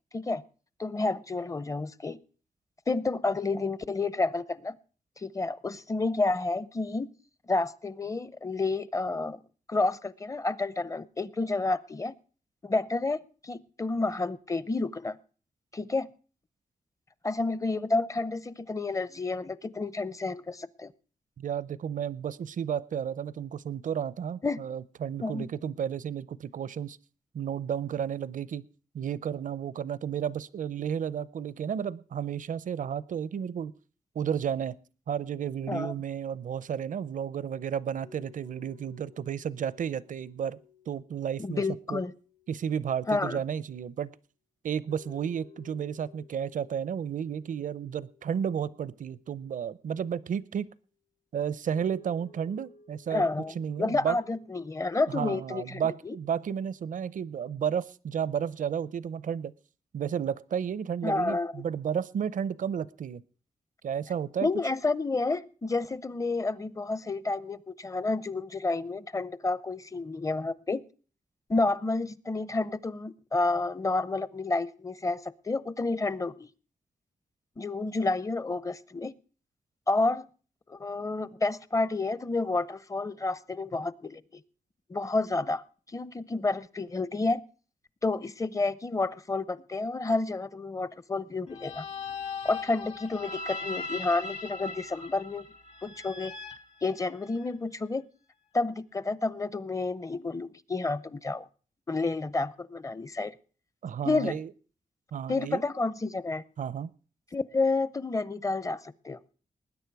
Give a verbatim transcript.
ठीक है, तुम हैबिचुअल हो जाओ उसके, फिर तुम अगले दिन के लिए ट्रेवल करना। ठीक है, उसमें क्या है कि रास्ते में ले क्रॉस करके ना अटल टनल एक दो जगह आती है, बेटर है कि तुम वहां पे भी रुकना। ठीक है, अच्छा मेरे को ये बताओ ठंड से कितनी एलर्जी है, मतलब कितनी ठंड सहन कर सकते हो? यार देखो, मैं बस उसी बात पे आ रहा था, मैं तुमको सुन तो रहा था। अ, ठंड को हम्म। लेके तुम पहले से ही मेरे को प्रिकॉशंस नोट डाउन कराने लग गए कि ये करना वो करना। तो मेरा बस अ, लेह लद्दाख को लेके ना, मतलब हमेशा से रहा तो है कि मेरे को उधर जाना है। हर जगह वीडियो हाँ में और बहुत सारे ना व्लॉगर वगैरह बनाते रहते वीडियो की उधर, तो भाई सब जाते ही जाते हैं एक बार तो लाइफ में, सबको बिल्कुल। किसी भी भारतीय को हाँ जाना ही चाहिए। बट एक बस वही एक जो मेरे साथ में कैच आता है ना, वो यही है कि यार उधर ठंड बहुत पड़ती है। तो अ, मतलब मैं ठीक ठीक अ, सह लेता हूँ ठंड, ऐसा हाँ, कुछ नहीं है। मतलब बाकी आदत नहीं है ना तुम्हें हाँ, इतनी ठंड बाकी की। बाकी मैंने सुना है कि ब- बर्फ, जहाँ बर्फ ज्यादा होती है तो वहाँ ठंड वैसे लगता ही है कि ठंड लगेगी, हाँ बट बर्फ में ठंड कम लगती है। क्या ऐसा होता है नहीं, कुछ? ऐसा नहीं है। जैसे तुमने अभी बहुत सही टाइम में पूछा है ना, जून जुलाई में ठंड का कोई सीन नहीं है वहां पे। नॉर्मल जितनी ठंड तुम नॉर्मल अपनी लाइफ में सह सकते हो उतनी ठंड होगी जून जुलाई और अगस्त में। और बेस्ट पार्ट ये है, तुम्हें वाटरफॉल रास्ते में बहुत मिलेंगे, बहुत ज्यादा। क्यों? क्योंकि बर्फ पिघलती है, तो इससे क्या है कि वाटरफॉल बनते हैं और हर जगह तुम्हें वाटरफॉल व्यू मिलेगा और ठंड की तुम्हें दिक्कत नहीं होगी। हाँ लेकिन अगर दिसंबर में पूछोगे या जनवरी में पूछोगे तब दिक्कत है, तब मैं तुम्हें नहीं बोलूंगी कि हाँ तुम जाओ लेह लद्दाख और मनाली साइड। हाँ फिर ये हाँ फिर ये पता कौन सी जगह है? हाँ हाँ। फिर तुम नैनीताल जा सकते हो।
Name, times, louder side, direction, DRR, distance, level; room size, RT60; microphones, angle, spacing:
voice 1, 0.8-2.2 2.9-4.7 5.2-7.1 7.5-9.4 9.7-12.1 12.6-15.2 15.7-16.1 17.2-20.9 24.4-24.6 25.2-25.5 35.7-35.9 41.4-42.1 43.1-43.4 53.1-56.2 61.0-61.5 64.4-70.8 71.5-76.5 77.6-79.1 79.9-80.3 80.7-84.4 84.9-85.6 85.9-87.4 88.0-91.9 92.4-95.5 95.8-96.3 96.8-98.0 98.5-101.5 101.9-103.3 104.0-104.4 105.3-106.4 107.3-109.2, left 3 dB, 25° left, 18 dB, 0.6 m, -30 dB
voice 2, 21.4-27.0 27.3-28.6 28.9-33.7 34.2-34.7 35.1-40.6 40.9-41.6 41.9-42.0 42.5-44.1 44.6-50.7 51.3-53.2 53.5-54.2 55.1-59.5 59.9-63.2 63.8-64.5 103.8-104.5 105.1-105.6 106.6-106.9, right 8 dB, 70° right, 19 dB, 0.6 m, -32 dB
sound 1, 38.0-43.5 44.9-50.3 51.7-55.6, left 7 dB, 85° left, 4.2 m, -58 dB
sound 2, 91.5-97.5, left 3 dB, 55° left, 1.4 m, -39 dB
20.0 x 9.7 x 4.7 m, 0.39 s
wide cardioid pair, 120°, 14 cm